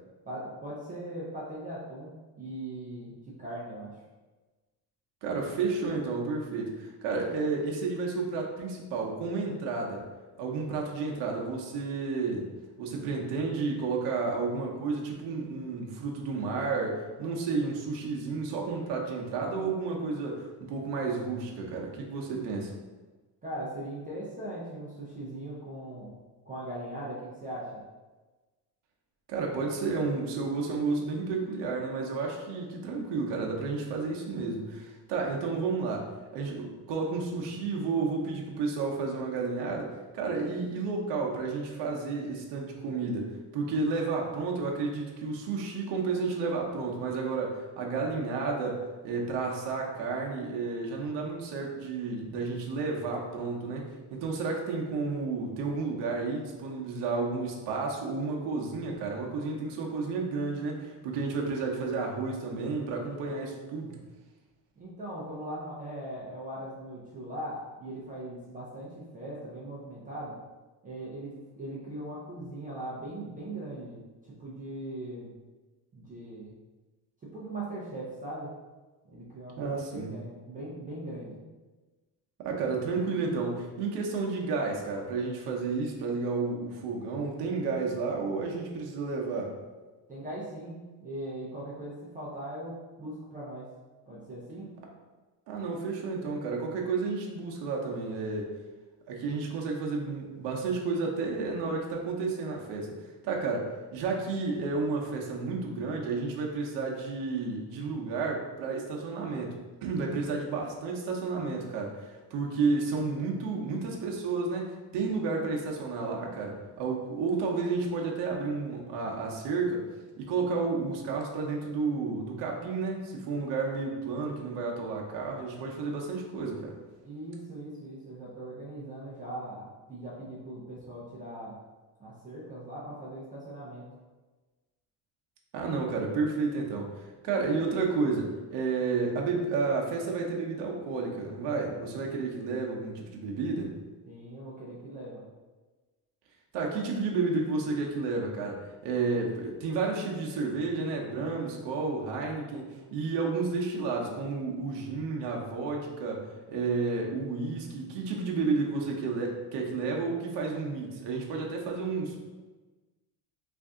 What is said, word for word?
Pa- Pode ser patê de atum e de carne, eu acho. Cara, fechou então, perfeito. Cara, é, esse aí vai ser o prato principal. Como entrada, algum prato de entrada, você você pretende colocar alguma coisa, tipo um, um fruto do mar, não sei, um sushizinho só como prato de entrada ou alguma coisa um pouco mais rústica, cara? O que que você pensa? Cara, seria interessante um sushizinho com, com a galinhada, o que que você acha? Cara, pode ser, é um, o seu gosto é um gosto bem peculiar, né? Mas eu acho que, que tranquilo, cara, dá pra gente fazer isso mesmo. Tá, então vamos lá. A gente coloca um sushi, vou, vou pedir pro pessoal fazer uma galinhada. Cara, e, e local pra gente fazer esse tanto de comida? Porque levar pronto, eu acredito que o sushi compensa a gente levar pronto, mas agora a galinhada, é, pra assar a carne, é, já não dá muito certo de da gente levar pronto, né? Então, será que tem como, tem algum lugar aí, disponibilizar algum espaço ou uma cozinha, cara? Uma cozinha tem que ser uma cozinha grande, né? Porque a gente vai precisar de fazer arroz também para acompanhar isso tudo. Então, como lá no- é, é o Aras do meu tio lá, e ele faz bastante festa, bem movimentado, é, ele, ele criou uma cozinha lá bem, bem grande, tipo de, de, tipo do MasterChef, sabe? Ele criou uma Ah, cozinha bem sim. grande, bem, bem grande. Ah, cara, tranquilo então. Em questão de gás, cara, pra gente fazer isso, pra ligar o, o fogão, tem gás lá ou a gente precisa levar? Tem gás sim, e, e qualquer coisa se faltar eu busco pra nós. Pode ser assim? Ah, não, fechou então, cara. Qualquer coisa a gente busca lá também. É, aqui a gente consegue fazer bastante coisa até na hora que está acontecendo a festa. Tá, cara, já que é uma festa muito grande, a gente vai precisar de, de lugar para estacionamento. Vai precisar de bastante estacionamento, cara. Porque são muito, muitas pessoas, né? Tem lugar para estacionar lá, cara. Ou, ou talvez a gente pode até abrir um- a, a cerca e colocar o- os carros para dentro do, do capim, né? Se for um lugar meio plano, que não vai atolar carro, a gente pode fazer bastante coisa, cara. Isso, isso, isso. Eu já tô organizando, já, pe- já pedi pro pessoal tirar as cercas lá pra fazer o estacionamento. Ah, não, cara, perfeito então. Cara, e outra coisa, é, a, be- a festa vai ter bebida alcoólica, não vai? Você vai querer que leve algum tipo de bebida? Sim, eu vou querer que leva. Tá, que tipo de bebida que você quer que leva, cara? É, tem vários tipos de cerveja, né? Brahma, Skol, Heineken e alguns destilados, como o gin, a vodka, é, o whisky. Que tipo de bebida que você quer, le- quer que leva ou que faz um mix? A gente pode até fazer uns.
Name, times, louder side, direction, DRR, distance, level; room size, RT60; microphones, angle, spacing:
voice 1, 0.3-4.0 23.4-26.2 26.5-27.8 64.8-70.4 70.8-75.3 75.9-76.6 77.2-78.5 79.1-81.4 90.1-93.7 94.1-94.8 127.0-131.6 132.0-133.9 144.1-145.3, right 1 dB, 20° right, -7 dB, 0.4 m, -40 dB
voice 2, 5.2-10.0 10.4-12.5 12.8-22.7 29.3-64.0 79.6-80.1 82.4-89.5 95.5-98.5 99.1-103.0 103.2-119.8 120.2-126.7 135.5-143.7 146.5-162.2, right 4 dB, 75° right, -1 dB, 0.8 m, -31 dB
3.3 x 2.6 x 3.6 m, 1.2 s
cardioid pair, 175°, 42 cm